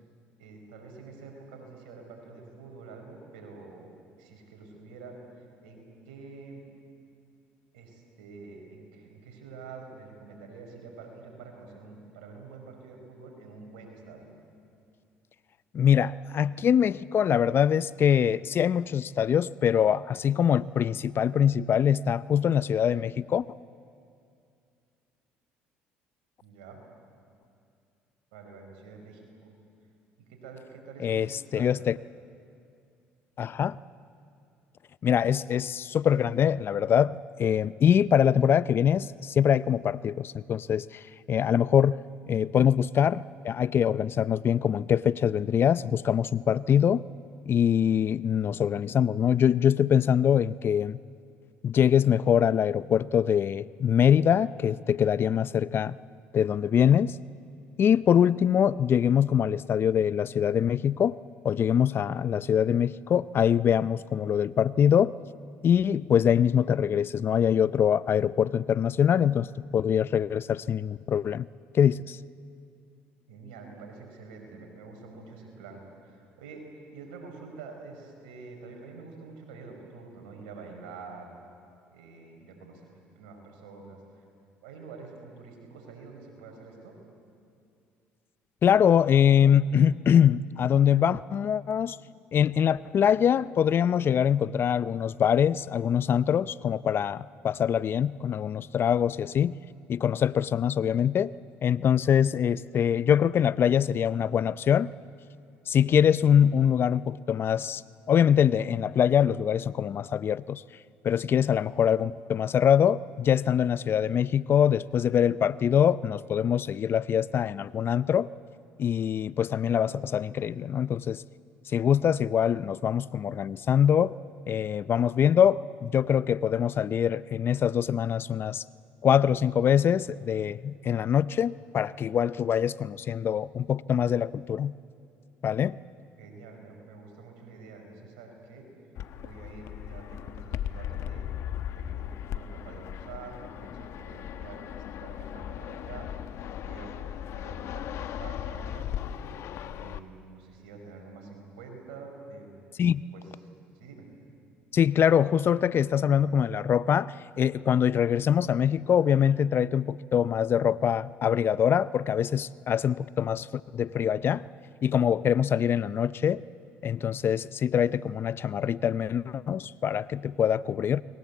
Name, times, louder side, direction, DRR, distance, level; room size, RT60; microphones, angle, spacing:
voice 1, 0.4-3.9 4.2-5.1 5.6-6.7 7.7-14.3 26.4-26.8 28.3-29.5 30.3-31.7 73.3-81.3 81.9-84.0 84.6-86.9 136.2-138.6 139.2-141.3 141.7-146.1 146.6-147.1 147.3-148.9 149.1-149.2 149.5-152.6 153.1-153.2 153.7-154.3, right 4 dB, 85° right, 3 dB, 5.3 m, -47 dB
voice 2, 15.7-23.5 31.0-32.0 33.4-33.8 35.0-41.0 41.3-42.0 42.3-47.0 47.5-51.0 51.6-56.0 56.3-57.2 57.8-61.2 61.4-65.1 65.6-69.5 69.7-71.5 71.7-72.2 88.6-92.0 92.3-99.5 99.9-101.3 101.6-104.9 105.7-107.8 108.1-110.6 111.0-118.3 118.8-121.2 121.7-124.1 124.5-128.6 129.0-134.7 135.4-135.7 152.8-153.0 154.7-163.5 163.7-164.4 164.8-166.4 166.8-171.0, left 8 dB, 45° left, 18 dB, 0.6 m, -24 dB
Fixed-wing aircraft airplane, 139.0-150.0, left 10 dB, 65° left, 1.0 m, -37 dB
29.5 x 21.5 x 8.4 m, 2.5 s
supercardioid pair, 70°, 5 cm